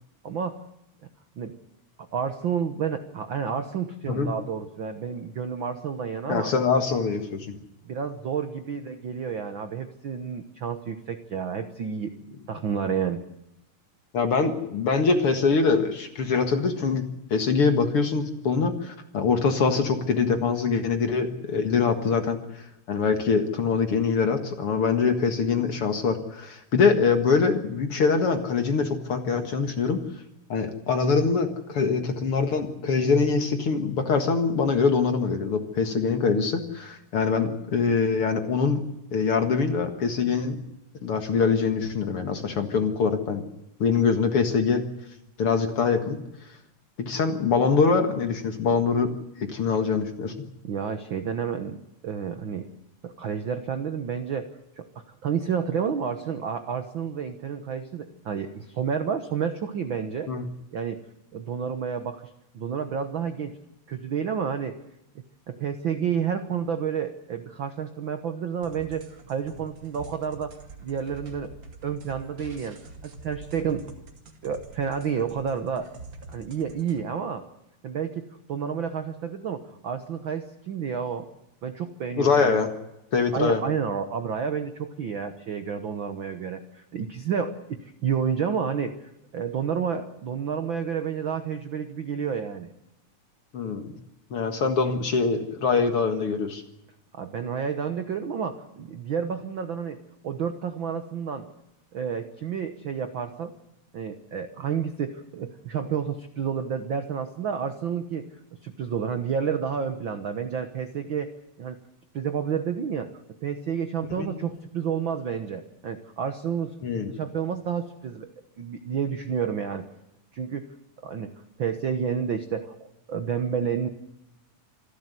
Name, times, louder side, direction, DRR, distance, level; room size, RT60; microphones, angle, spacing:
voice 1, 0.2-0.6 1.4-1.6 2.0-6.5 7.8-12.1 12.5-13.2 37.4-37.5 50.6-51.8 52.0-52.7 53.0-54.5 54.8-60.3 60.7-61.0 61.3-63.5 63.9-64.7 65.5-70.5 70.8-71.5 71.8-72.8 73.0-73.8 74.4-75.9 76.3-77.5 77.8-81.2 81.6-82.6 83.3-92.7 97.1-101.5 101.9-103.5 103.9-108.3 108.6-111.3 111.6-111.8 112.1-113.1 113.4-116.7 117.1-118.3 118.6-119.8 120.3-120.7 121.0-121.3 121.6-123.9, right 7 dB, 65° right, 8 dB, 1.2 m, -30 dB
voice 2, 6.3-7.5 14.1-30.0 30.5-40.6 41.0-43.4 43.8-44.8 45.4-46.2 47.0-50.3 60.3-60.4 82.2-82.7 83.1-83.6 93.5-93.9 94.3-96.6 114.2-114.3 116.8-117.1, left 5 dB, 50° left, 6 dB, 2.2 m, -24 dB
sound 1, 68.6-77.0, right 3 dB, 40° right, 2.6 m, -45 dB
26.5 x 12.0 x 9.7 m, 0.89 s
omnidirectional pair, 3.8 m